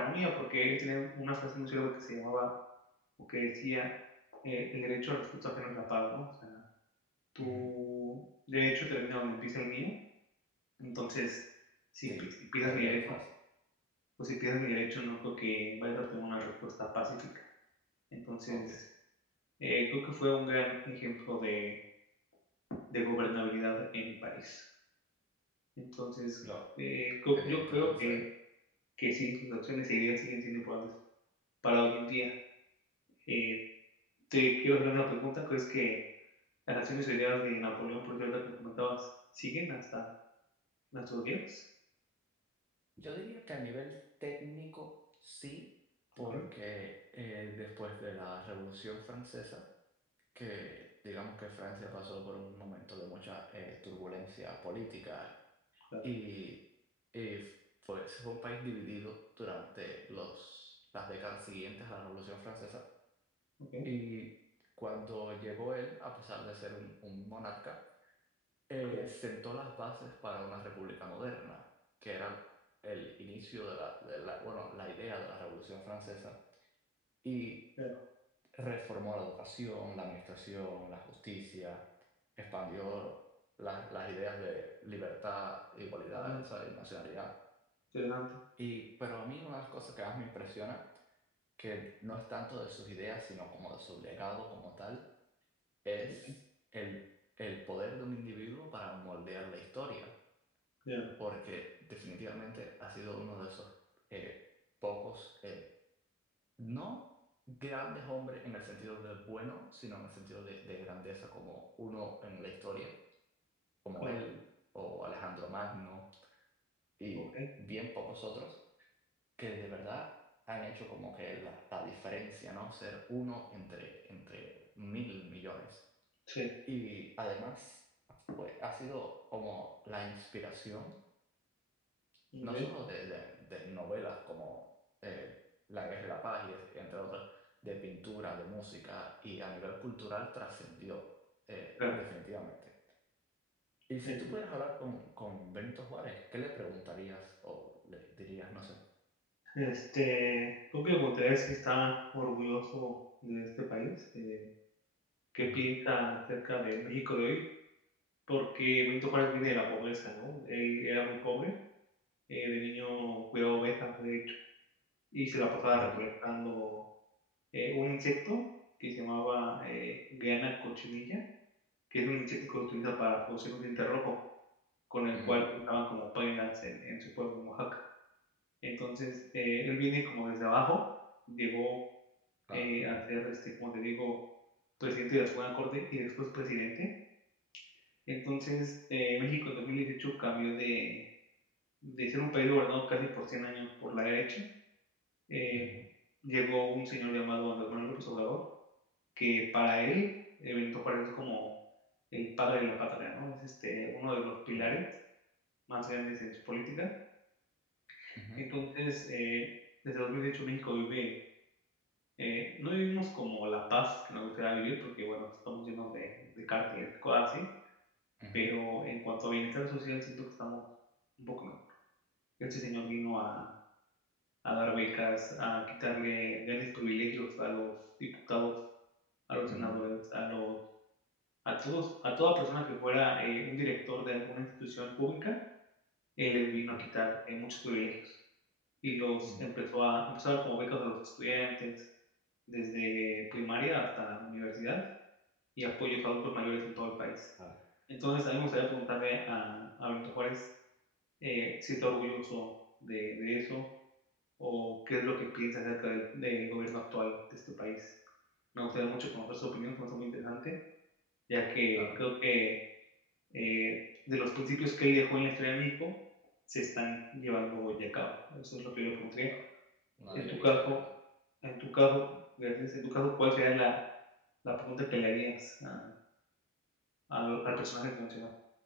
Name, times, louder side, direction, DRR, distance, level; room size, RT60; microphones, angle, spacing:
voice 1, 0.0-2.5 3.3-3.9 4.4-6.6 7.3-9.9 10.8-11.4 11.9-13.0 14.2-17.4 18.1-18.7 19.6-21.7 22.9-24.6 25.8-26.4 26.8-28.2 29.0-30.9 31.6-32.3 33.3-33.6 34.3-36.0 36.7-39.1 39.3-40.1 40.9-41.6 46.3-46.4 55.9-56.0 63.7-63.9 68.9-69.0 77.8-77.9 86.1-86.4 87.9-88.3 100.9-101.1 114.0-114.1 117.3-117.5 126.3-126.5 132.3-132.7 141.8-142.0 144.0-144.2 149.5-152.9 153.2-154.5 155.3-157.4 158.3-161.5 162.3-164.2 165.1-166.8 167.5-168.4 168.8-171.2 171.9-174.1 174.9-177.8 178.6-180.8 181.3-181.8 182.5-184.2 184.8-186.9 188.1-191.1 191.8-194.4 195.3-195.6 196.2-198.4 199.2-200.1 200.4-201.5 202.1-204.8 205.7-206.9 207.9-209.5 209.8-211.1 212.2-217.4 218.3-220.6 221.2-221.5 222.4-223.5 224.4-227.7 228.3-228.5 229.3-230.6 231.5-235.3 236.2-238.1 238.8-241.7 242.5-244.8 245.6-247.3 247.9-250.5 251.2-252.5 252.8-253.6 254.4-257.9 258.5-260.5 261.3-262.6 263.3-263.8 264.1-265.9 266.5-269.3 270.1-270.8 271.4-273.8 274.4-275.9 277.1-278.3, left 1 dB, 75° left, -3 dB, 0.8 m, -35 dB
voice 2, 12.6-13.2 18.5-18.8 26.4-26.6 27.3-28.2 43.0-43.9 44.2-44.9 45.2-45.6 46.2-49.6 50.4-55.3 56.0-56.6 57.1-57.5 57.9-62.8 63.8-64.3 64.8-67.8 68.7-71.6 72.0-72.4 72.8-76.3 77.2-77.6 78.5-81.8 82.4-83.2 83.6-87.3 88.6-90.8 91.6-95.0 95.8-96.3 96.7-97.0 97.4-100.1 101.2-101.6 101.9-103.7 104.1-104.3 104.8-105.6 106.6-107.0 107.5-112.9 113.9-114.4 114.7-116.0 117.0-117.3 117.6-118.6 119.4-120.1 120.5-125.8 126.7-127.8 128.4-130.9 132.4-134.6 135.0-135.3 135.7-141.0 141.5-142.5 143.9-148.8 155.5-155.7 165.7-166.0 175.1-175.4 182.5-182.7 195.5-195.9 204.5-204.7 208.1-208.4 218.2-218.5 229.5-229.8 236.7-236.9 239.2-239.4 247.4-247.6 261.8-262.0 269.3-269.4 270.0-270.8 277.5-277.6, right 1 dB, 10° right, -2 dB, 0.4 m, -45 dB
2.8 x 2.4 x 2.5 m, 0.80 s
head